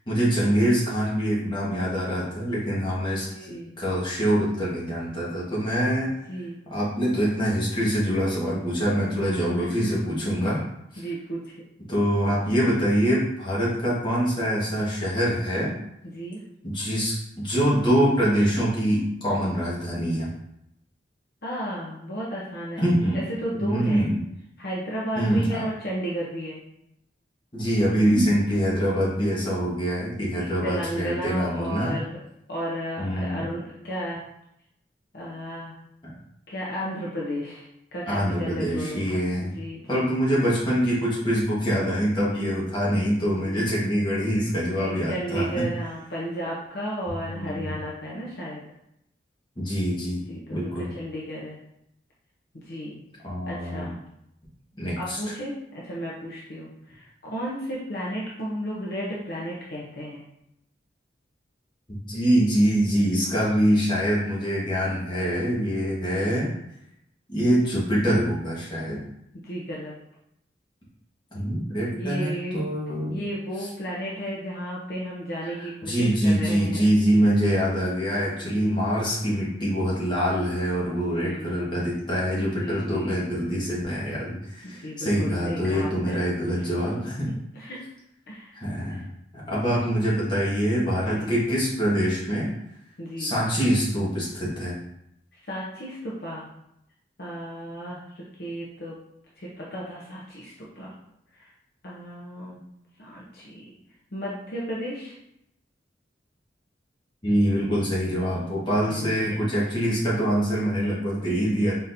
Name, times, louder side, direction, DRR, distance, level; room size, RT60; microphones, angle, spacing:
voice 1, 0.1-6.1 6.7-10.6 10.9-11.0 11.9-15.7 16.6-20.3 22.8-23.2 23.5-24.2 25.1-25.6 27.5-32.0 33.0-33.4 36.0-36.1 38.1-39.5 39.9-45.6 47.2-47.7 49.6-50.2 50.5-50.9 53.2-53.9 54.7-55.2 61.9-66.5 67.3-69.0 71.3-73.2 75.8-87.3 88.5-89.0 89.3-92.5 93.2-94.8 107.2-111.7, equal, 25° left, -7 dB, 1.3 m, -24 dB
voice 2, 3.0-3.8 6.0-6.6 9.6-9.7 11.0-11.6 16.0-16.4 21.4-22.9 23.4-24.1 24.6-26.6 30.3-32.2 32.5-34.2 35.1-35.7 36.5-37.7 37.9-40.0 43.4-44.0 44.8-48.6 50.3-51.6 52.5-53.0 53.5-54.0 55.0-60.2 66.1-66.4 69.4-69.9 71.9-72.6 73.1-76.9 80.9-81.6 82.4-83.3 84.6-86.2 86.5-86.7 87.3-87.8 88.3-88.5 88.9-89.0 90.9-91.3 93.0-93.3 95.3-96.5 97.2-99.0 99.4-100.9 101.3-101.5 101.8-102.6 103.0-103.7 104.1-105.2 108.9-109.2, equal, 55° left, -5 dB, 0.7 m, -34 dB
4.1 x 3.8 x 2.6 m, 0.81 s
head